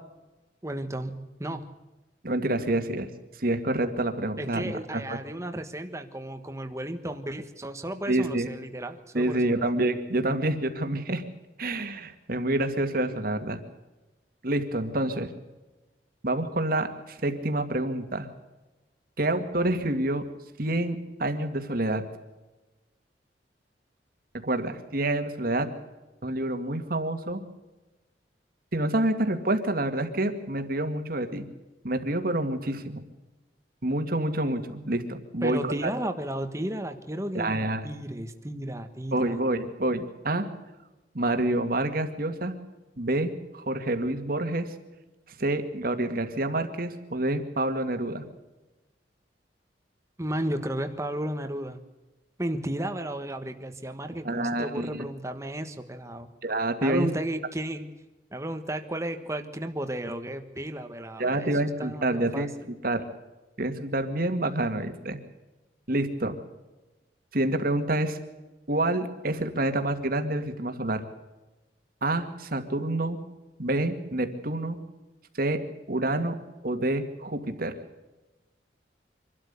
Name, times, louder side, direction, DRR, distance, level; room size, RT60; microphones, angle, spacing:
voice 1, 0.6-1.7 4.4-9.6 35.4-39.4 50.2-51.8 52.4-56.3 56.8-57.9 58.3-61.5 61.8-62.5, right 1 dB, 15° right, 7 dB, 1.4 m, -33 dB
voice 2, 2.2-3.1 3.4-5.2 8.1-8.5 9.1-11.2 11.6-13.6 14.4-15.3 16.2-18.3 19.2-20.3 20.6-22.0 24.4-25.7 26.2-27.4 28.7-31.5 31.8-33.0 33.8-35.9 37.3-37.8 39.1-40.5 41.1-42.6 43.0-44.7 45.3-48.2 54.2-55.1 56.4-57.1 61.2-62.5 62.8-63.0 63.6-65.2 65.9-66.4 67.3-68.2 68.7-71.0 72.0-73.2 73.6-74.8 75.3-75.6 75.9-76.4 76.6-77.7, right 1 dB, 55° right, 7 dB, 2.1 m, -27 dB
25.5 x 12.5 x 8.3 m, 1.1 s
head